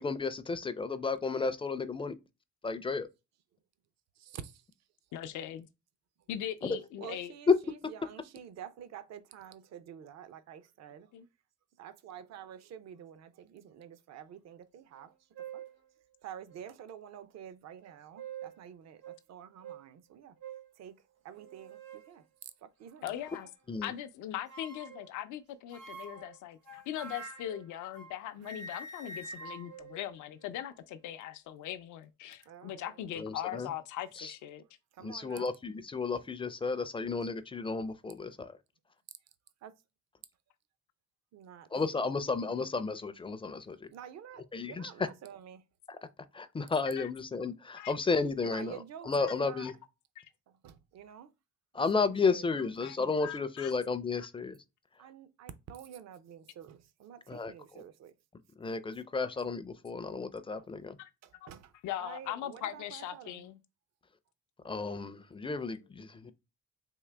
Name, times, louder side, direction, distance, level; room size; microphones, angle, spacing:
voice 1, 0.0-2.1 2.6-3.1 23.7-23.9 33.1-33.7 34.2-34.3 35.0-38.6 41.7-43.9 44.5-44.9 46.3-49.7 51.7-54.6 57.3-57.5 58.6-61.0 64.6-66.3, left 4 dB, 20° left, 0.4 m, -33 dB
voice 2, 4.2-4.7 7.0-11.1 11.8-15.7 16.2-20.4 20.7-23.1 26.7-26.8 28.4-28.5 32.4-33.1 34.9-35.5 39.6-39.7 41.3-41.7 41.9-42.6 43.9-45.6 48.4-49.7 50.5-51.3 51.7-52.6 55.0-58.1 60.5-60.7 61.2-63.5, right 9 dB, 60° right, 0.6 m, -49 dB
voice 3, 5.1-5.7 6.3-7.3 11.1-11.2 23.0-23.5 23.8-34.6 47.0-47.1 47.7-47.9 50.2-50.3 52.8-53.0 53.2-53.7 54.2-54.3 61.0-61.1 61.4-61.5 61.8-63.6, left 11 dB, 80° left, 0.5 m, -40 dB
sound 1, 14.9-15.0 15.4-15.8 16.5-16.6 17.9-18.6 19.0-19.2 19.6-19.8 20.4-20.7 21.4-22.1 23.1-23.5 24.5-25.1 25.7-28.2 28.4-30.8, right 4 dB, 80° right, 1.2 m, -46 dB
3.7 x 2.8 x 3.3 m
cardioid pair, 90°, 30 cm